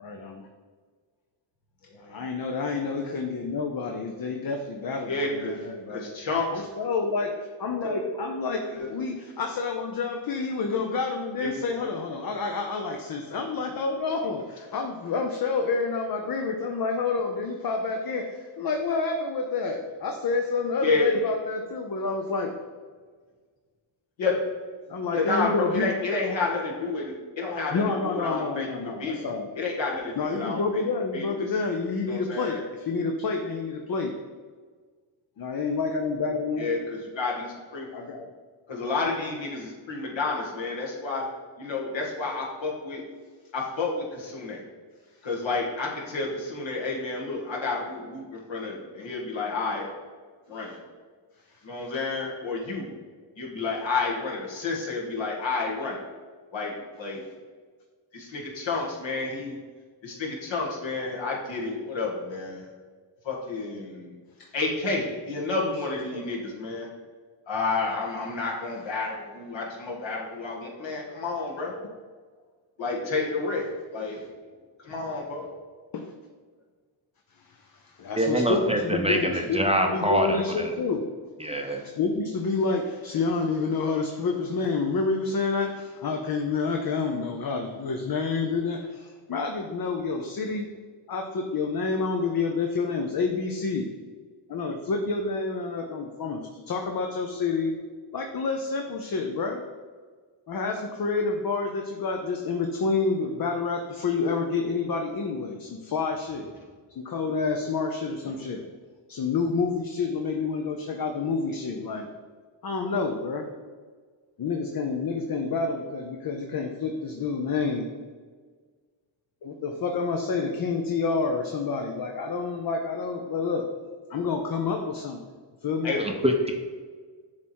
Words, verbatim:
Right on. I ain't know that. I ain't know he couldn't get nobody. He's he definitely Yeah, valuable, man. cause That's cause valuable. For chunks. sure. Like I'm like I'm like we. I said I want to drop P. He would go got him and then say, hold on, hold on. I I, I I like sense. I'm like, hold on. I'm I'm sure airing out my grievance. I'm like, hold on. Then you pop back in. I'm like, what happened with that? I said something the other Yeah, day about that too, but I was like, yeah, I'm like, yeah. then Nah, you bro. go It you. ain't it ain't have nothing to do with it. It don't have nothing to No, do no, with. I no, don't no, think no, the no. That's beef. all right. It ain't got nothing to do No, you with. I just don't broke it think down. the You beef broke it is. down. You, he You know need a what I'm plate. saying? If you need a plate, then he need a plate. No, it ain't like I ain't battling. Yeah, cause you got these prima. I got Cause a lot of these niggas is prima donnas, man. That's why you know. That's why I fuck with. I fuck with Kasune. Cause like I could tell Kasune, hey man, look, I got whoop whoop in front of you, and he'll be like, all right, run it. You know what I'm saying? Or you, you'll be like, I right, run it. The sensei will be like, I right, run it. Like, like this nigga Chunks, man. He, this nigga Chunks, man. I get it. Whatever, man. Fucking A K. He another one of these niggas, man. Uh, I'm, I'm not gonna battle who I just gonna battle who I want. Man, come on, bro. Like, take the wreck. Like, come on, bro. That's Yeah, what ain't no Snoop used sense to in be doing. making the Snoop used to job be doing harder that shit when, too. yeah. Snoop used to be like, see, I don't even know how to flip his name. Remember he was saying that? I can't, man, I, can't, I don't know how to do his name. Do that. Man, I need to know your city. I flip your name. I don't give you your, if your name is A B C. I know to flip your name. And I'm, I'm, I'm to talk about your city. Like the little simple shit, bro. Or have some creative bars that you got just in between the battle rap before you ever get anybody anyway. Some fly shit. Some cold ass smart shit or some shit. Some new movie shit will make me want to go check out the movie shit. Like, I don't know, bro. Niggas can't niggas can't battle because because you can't flip this dude name. What the fuck I'm gonna say to King T R or somebody? Like I don't like I don't but look, I'm gonna come up with something. You feel me? Hey,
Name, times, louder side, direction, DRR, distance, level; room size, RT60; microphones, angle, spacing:
voice 1, 0.0-0.5 2.1-6.1 6.5-22.5 24.9-25.9 27.7-29.5 30.2-34.1 35.4-36.7 37.9-38.3 51.8-51.9 64.4-64.5 66.1-66.3 74.1-74.3 75.9-76.1 77.4-81.1 81.4-90.7 91.1-93.9 94.5-97.7 98.1-99.6 100.5-106.5 107.0-108.6 109.1-112.1 112.6-113.5 114.4-117.9 119.4-123.7 124.1-125.2 125.6-125.9, left 4 dB, 45° left, 3 dB, 0.7 m, -29 dB
voice 2, 1.9-2.2 5.1-5.6 5.9-6.6 7.8-8.0 8.8-8.9 11.4-11.6 20.8-21.1 24.2-24.4 25.1-29.3 29.6-30.8 31.1-31.3 32.1-32.6 36.6-37.9 38.7-41.2 41.6-43.0 43.5-44.6 45.2-49.9 50.5-50.8 51.6-52.9 53.4-56.0 56.5-57.2 58.1-59.6 60.0-62.7 63.2-64.2 64.5-66.9 67.5-71.7 72.8-73.7 73.9-74.2 74.8-75.5 125.8-126.0, left 3 dB, 65° left, -2 dB, 1.7 m, -30 dB
voice 3, 78.2-80.7 81.4-81.8 126.0-126.5, equal, 15° right, 3 dB, 0.7 m, -25 dB
7.2 x 3.2 x 4.4 m, 1.5 s
supercardioid pair, 55°, 49 cm